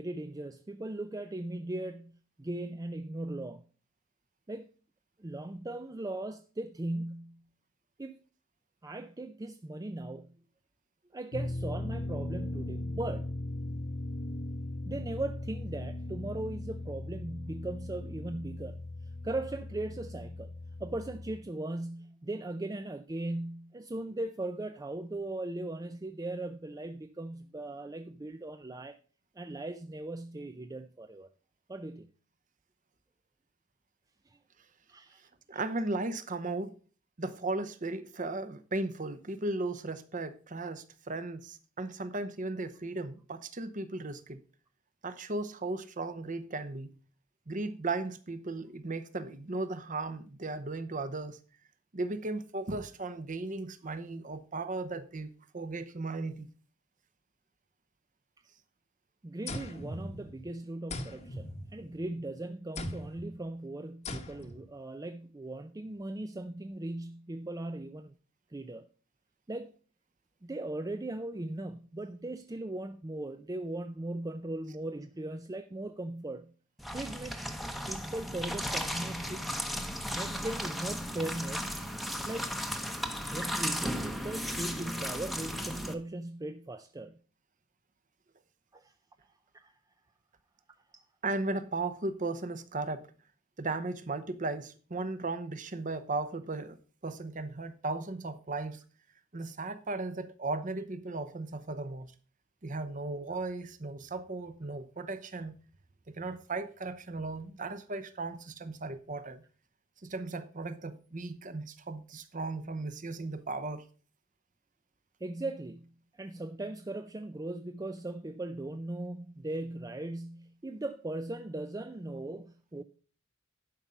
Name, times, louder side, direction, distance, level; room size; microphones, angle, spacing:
voice 1, 0.0-3.6 4.5-4.7 5.2-7.4 8.0-8.2 8.8-10.4 11.1-13.4 14.9-18.9 19.2-20.5 20.8-29.0 29.4-31.3 31.7-32.1 34.3-34.4 34.9-35.2 59.2-68.2 68.5-68.9 69.5-69.7 70.4-76.5 76.9-77.5 77.9-79.5 80.1-81.8 82.2-82.5 83.2-87.2 88.7-88.9 89.6-89.8 115.2-122.8, right 2 dB, 15° right, 0.4 m, -38 dB
sound 1, 11.3-21.4, left 1 dB, 60° left, 1.0 m, -38 dB
voice 2, 35.5-36.7 37.2-44.4 45.0-46.9 47.5-51.4 51.9-56.5 91.2-93.1 93.6-96.8 97.0-98.8 99.3-102.1 102.6-105.5 106.1-109.4 110.0-113.8, right 2 dB, 40° right, 0.9 m, -36 dB
sound 2, 59.5-60.5 60.9-62.2 62.7-63.3 64.0-64.7, left 1 dB, 30° left, 1.1 m, -41 dB
sound 3, 76.8-85.9, equal, ahead, 0.9 m, -35 dB
11.5 x 5.3 x 5.7 m
head